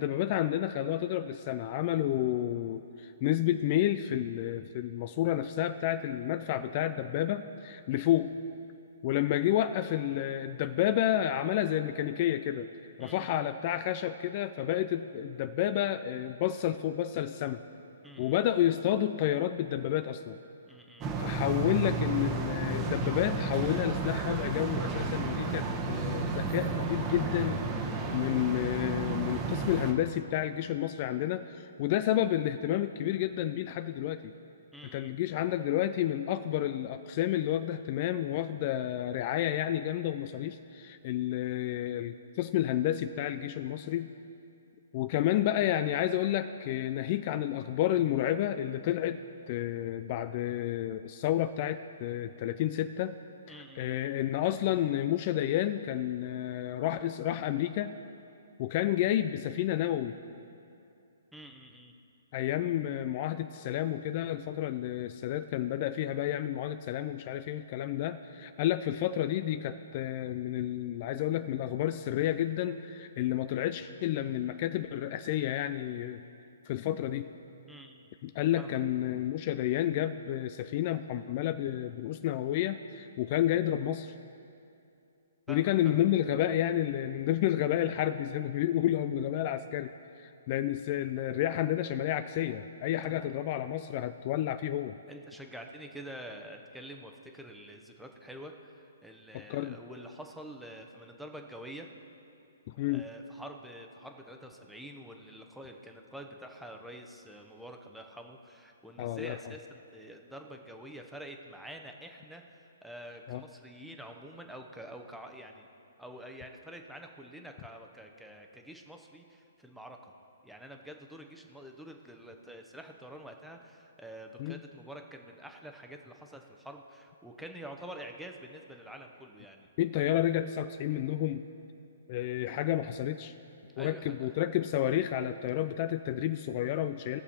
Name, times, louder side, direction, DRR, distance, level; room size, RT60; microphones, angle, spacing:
voice 1, 0.0-8.3 9.0-12.7 13.0-17.6 18.2-20.4 21.2-27.6 27.9-34.3 34.9-44.1 44.9-49.2 49.5-53.2 53.7-57.9 58.6-60.2 62.3-76.2 76.7-77.3 78.2-84.1 85.5-95.0 99.3-99.8 102.7-103.0 109.0-109.4 113.3-113.4 124.4-124.6 129.8-131.4 132.1-133.3 133.8-137.2, left 12 dB, 40° left, 11 dB, 0.4 m, -30 dB
voice 2, 13.0-13.4 18.0-18.4 20.7-21.1 34.7-35.1 53.5-53.9 61.3-61.9 77.7-78.1 78.5-78.8 85.5-86.5 92.9-93.3 95.1-101.9 102.9-115.7 116.0-120.1 120.4-129.7 133.8-134.4, equal, ahead, 3 dB, 1.0 m, -47 dB
sound 1, 21.0-29.9, right 4 dB, 25° right, 1.2 m, -32 dB
18.5 x 6.8 x 4.4 m, 2.7 s
figure-of-eight pair, 130°, 0 cm